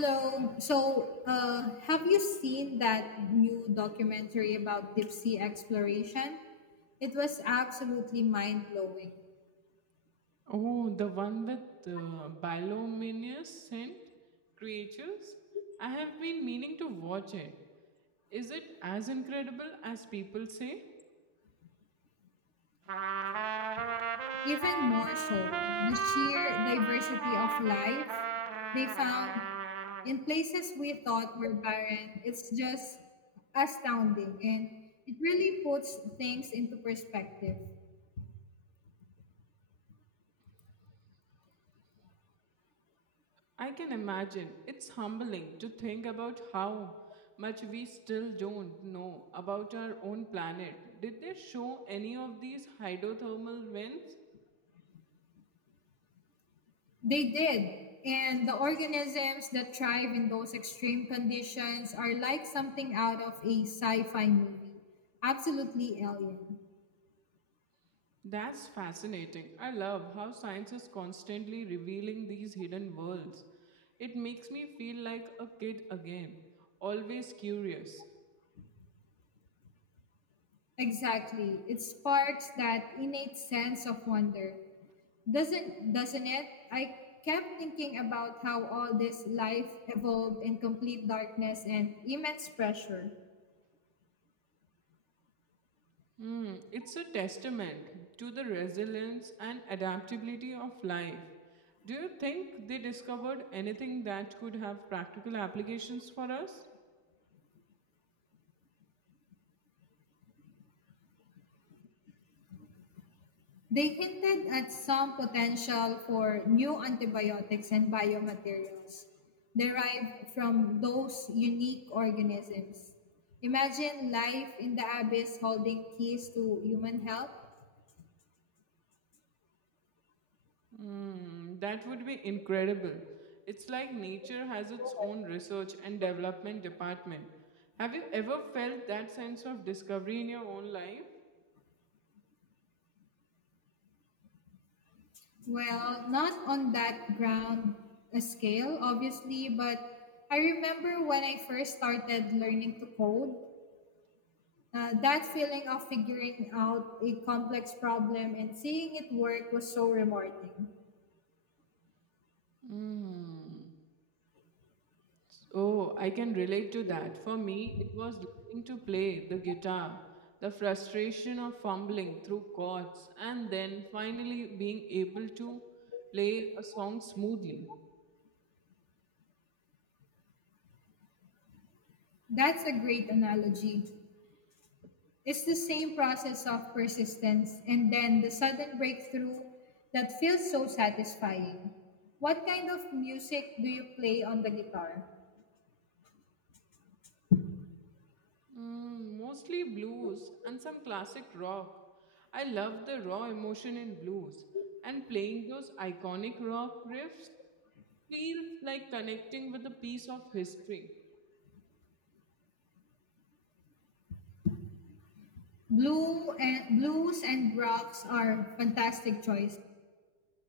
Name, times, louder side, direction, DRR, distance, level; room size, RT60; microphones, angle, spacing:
voice 1, 0.0-6.4 7.0-9.1 24.4-28.1 28.7-29.4 30.0-32.8 33.5-34.7 35.1-37.6 57.0-57.7 58.0-64.7 65.2-66.5 80.8-84.6 85.3-86.4 86.7-86.9 87.2-93.1 112.5-112.6 113.7-119.0 119.5-120.1 120.4-122.7 123.4-127.3 134.8-135.1 136.0-136.1 145.4-147.7 148.1-149.8 150.3-153.4 154.7-160.7 166.9-167.0 175.9-176.0 182.3-183.8 185.3-189.4 189.9-191.6 192.2-195.0 197.3-197.4 204.5-204.6 214.4-214.6 215.2-215.3 215.7-219.6, left 5 dB, 40° left, 10 dB, 1.8 m, -32 dB
voice 2, 10.5-14.0 14.6-15.3 15.8-17.5 18.3-20.8 43.6-54.0 68.2-73.4 74.0-76.4 76.8-78.0 96.2-101.2 101.8-106.6 130.7-133.0 133.5-137.3 137.8-141.1 162.6-163.7 165.3-170.0 170.4-175.6 176.1-177.7 198.5-201.7 202.2-204.4 204.8-207.3 208.1-210.9, right 6 dB, 60° right, 9 dB, 2.4 m, -38 dB
Trumpet, 22.9-30.1, right 7 dB, 80° right, 2.1 m, -35 dB
27.5 x 22.0 x 9.2 m, 1.5 s
omnidirectional pair, 2.1 m